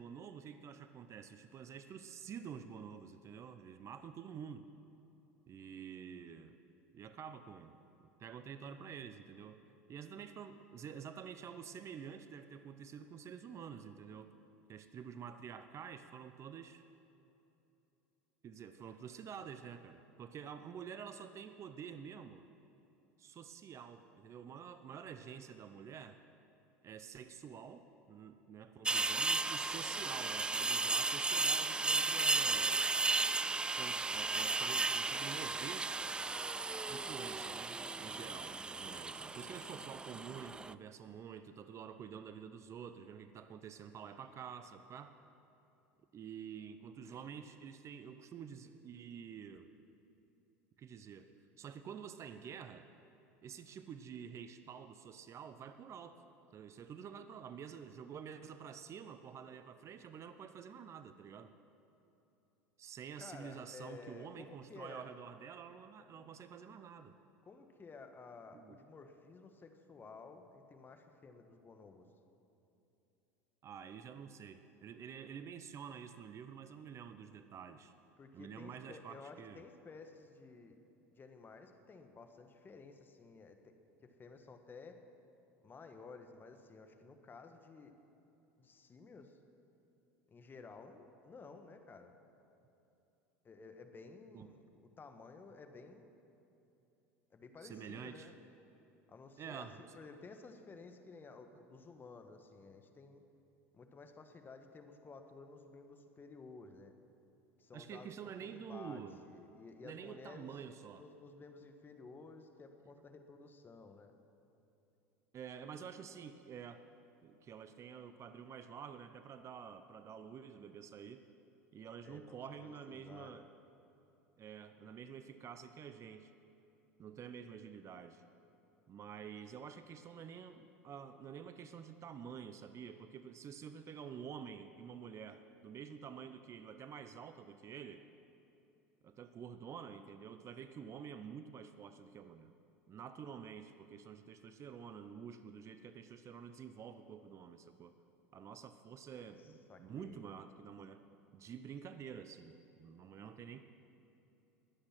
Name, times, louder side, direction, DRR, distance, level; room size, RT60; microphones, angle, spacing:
voice 1, 0.0-4.7 5.5-6.6 6.9-7.8 8.2-14.3 14.7-16.8 18.4-22.4 23.2-26.2 26.8-32.8 33.8-35.9 36.9-45.1 46.1-49.7 50.8-52.9 53.4-56.2 56.5-61.5 62.8-67.1 68.5-68.8 73.6-77.9 78.3-79.6 94.3-94.5 97.6-98.3 99.4-100.1 107.7-109.2 109.8-111.0 115.3-116.8 117.2-121.2 121.7-123.5 124.4-126.3 127.0-128.2 128.9-138.0 139.0-142.5 142.9-147.9 148.3-151.0 151.3-153.7, right 7 dB, 35° right, 10 dB, 0.7 m, -49 dB
sound 1, 28.9-40.7, right 3 dB, 10° right, 0.3 m, -35 dB
voice 2, 63.2-65.1 66.0-66.3 67.4-72.0 78.2-80.8 81.1-83.7 84.0-85.0 85.6-87.9 88.6-89.4 90.3-92.1 93.4-94.6 95.0-96.1 97.3-98.4 99.1-103.2 103.7-106.9 107.6-108.1 108.4-114.1 122.0-123.5 149.7-150.3, left 4 dB, 25° left, 6 dB, 1.4 m, -54 dB
21.0 x 8.8 x 5.9 m, 2.9 s
hypercardioid pair, 80°, 8 cm